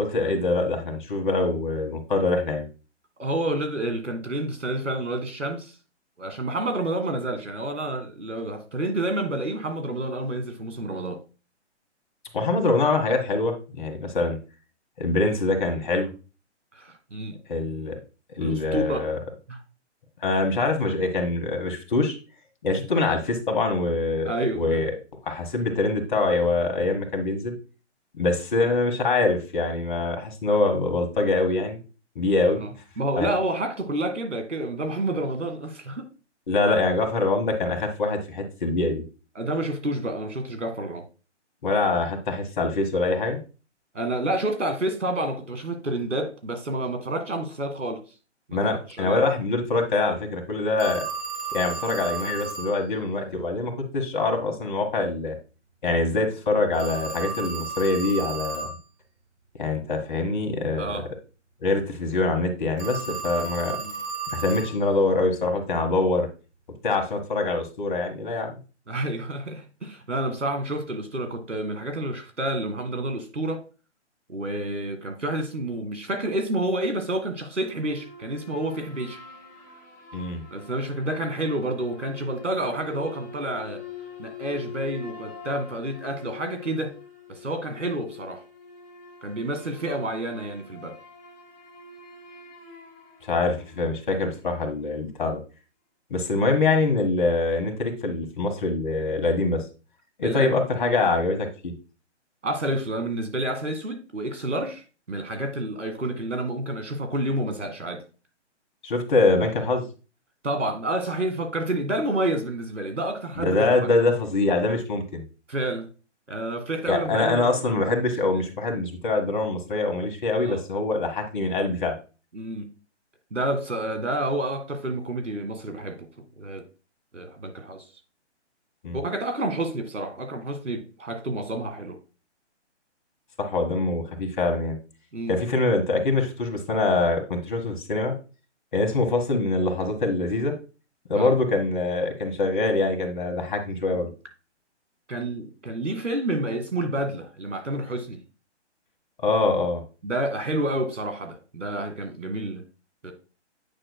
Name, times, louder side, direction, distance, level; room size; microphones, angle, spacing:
voice 1, 0.0-2.7 12.3-14.4 15.0-16.1 17.5-18.0 18.4-19.2 20.2-22.2 22.6-24.9 25.3-27.5 28.2-31.8 32.1-32.7 33.2-33.3 36.5-39.0 41.6-43.4 48.5-51.0 51.5-55.3 55.8-58.7 59.6-61.0 61.6-63.8 64.3-66.3 66.8-68.6 80.1-80.4 93.3-95.4 96.1-99.6 100.2-101.7 108.8-109.9 113.4-115.2 116.9-121.9 128.8-129.0 133.4-134.8 135.3-138.1 138.7-140.5 141.1-144.1 149.2-149.8, left 3 dB, 40° left, 1.3 m, -24 dB
voice 2, 3.2-5.7 6.2-11.2 16.7-17.3 18.4-19.0 19.5-19.6 24.2-24.7 28.6-28.7 32.6-32.7 33.0-36.1 39.3-41.0 43.9-48.0 48.5-49.2 51.8-52.0 60.8-61.0 63.8-64.0 68.9-73.6 74.3-79.2 80.5-83.8 84.2-86.9 87.3-88.4 89.2-91.0 95.2-95.3 100.2-100.5 100.8-100.9 102.4-108.0 110.4-113.7 115.5-115.9 116.3-117.8 118.3-118.4 120.4-120.6 122.3-122.7 123.3-126.0 126.4-126.6 127.1-127.8 128.9-132.0 135.1-135.3 141.1-141.3 145.1-148.2 150.0-152.6 153.0-153.1, right 1 dB, 85° right, 1.8 m, -29 dB
Telephone, 50.8-52.8 56.7-58.8 62.8-64.8, right 5 dB, 35° right, 1.8 m, -33 dB
sound 1, 77.6-94.2, left 4 dB, 15° left, 0.7 m, -44 dB
8.9 x 5.7 x 2.2 m
figure-of-eight pair, 145°, 36 cm